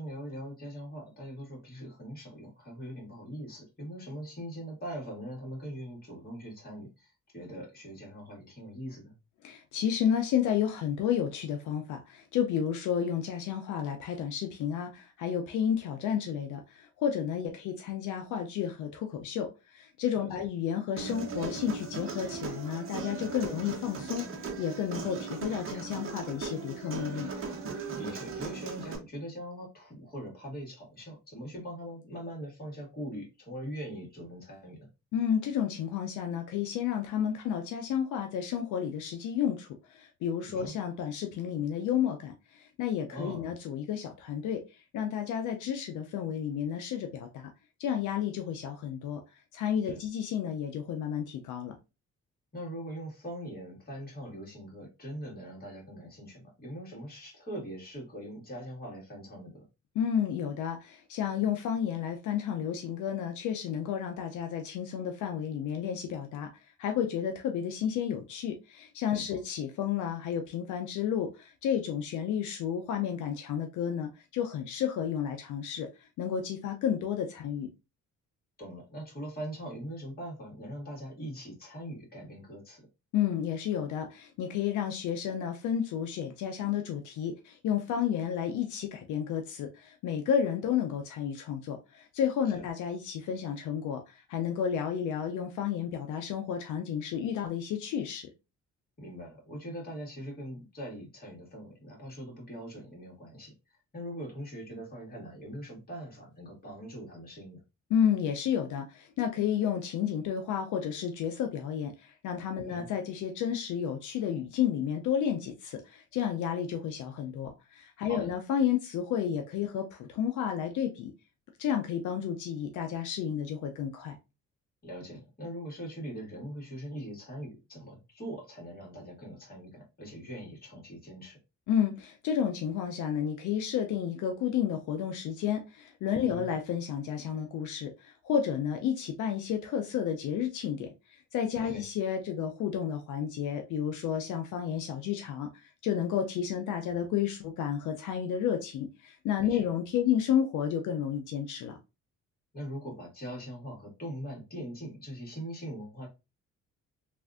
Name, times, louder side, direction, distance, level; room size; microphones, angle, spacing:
voice 1, 0.0-9.1 20.1-20.4 28.0-34.9 40.4-40.7 43.1-43.5 49.9-50.0 52.5-59.6 69.1-69.4 78.6-82.8 92.5-92.7 99.0-103.5 103.9-107.6 112.6-112.9 118.1-118.3 124.8-131.4 136.2-136.5 141.7-141.8 149.4-149.6 152.5-156.1, equal, 30° left, 1.8 m, -42 dB
voice 2, 9.4-24.2 24.6-27.3 35.1-47.5 47.8-49.2 49.5-51.8 60.0-66.5 66.8-77.7 83.1-98.3 107.9-121.1 121.6-124.2 131.7-151.8, left 8 dB, 75° left, 0.5 m, -31 dB
Human voice, 21.0-29.0, right 4 dB, 45° right, 0.9 m, -38 dB
3.3 x 2.5 x 2.4 m
cardioid pair, 90°, 30 cm